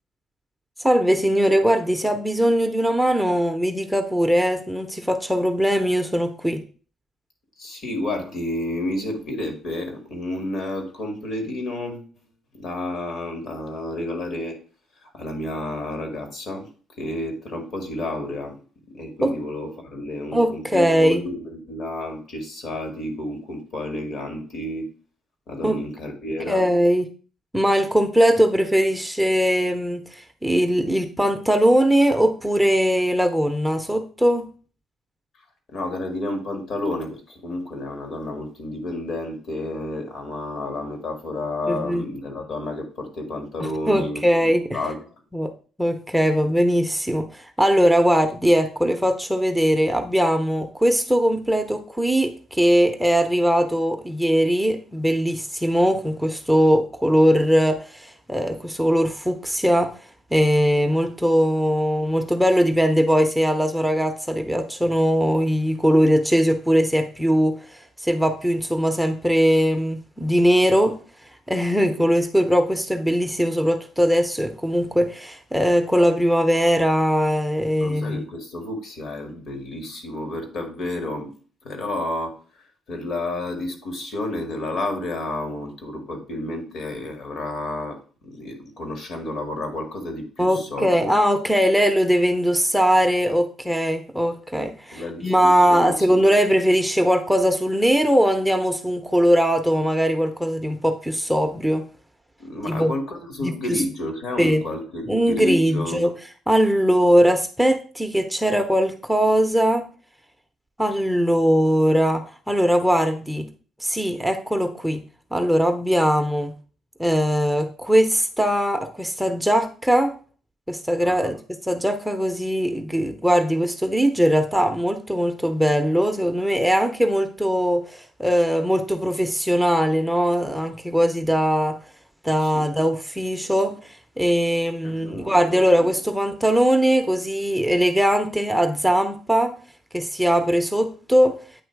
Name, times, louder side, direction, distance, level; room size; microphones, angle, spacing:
voice 1, 0.8-6.6 19.2-19.3 20.3-21.2 25.6-25.8 26.5-27.1 27.5-34.5 41.7-42.0 43.6-44.8 45.3-45.5 45.8-59.9 60.3-71.0 71.5-78.2 90.4-101.8 102.7-102.9 103.4-103.5 104.4-104.6 105.1-106.1 106.5-109.9 110.8-113.5 113.8-115.0 115.3-116.5 117.0-120.1 120.7-121.4 121.7-131.8 132.2-133.8 134.2-139.6 139.9-141.4, equal, 5° right, 0.7 m, -20 dB
voice 2, 7.6-12.1 12.6-14.6 15.0-16.7 17.0-18.6 18.9-24.9 25.5-26.6 35.7-45.0 77.8-81.3 81.6-82.4 82.9-88.0 88.2-91.1 94.9-96.2 102.4-106.1 121.0-121.3 132.4-132.7 134.8-135.9, left 1 dB, 65° left, 1.9 m, -31 dB
8.9 x 3.0 x 4.5 m
cardioid pair, 90°, 0 cm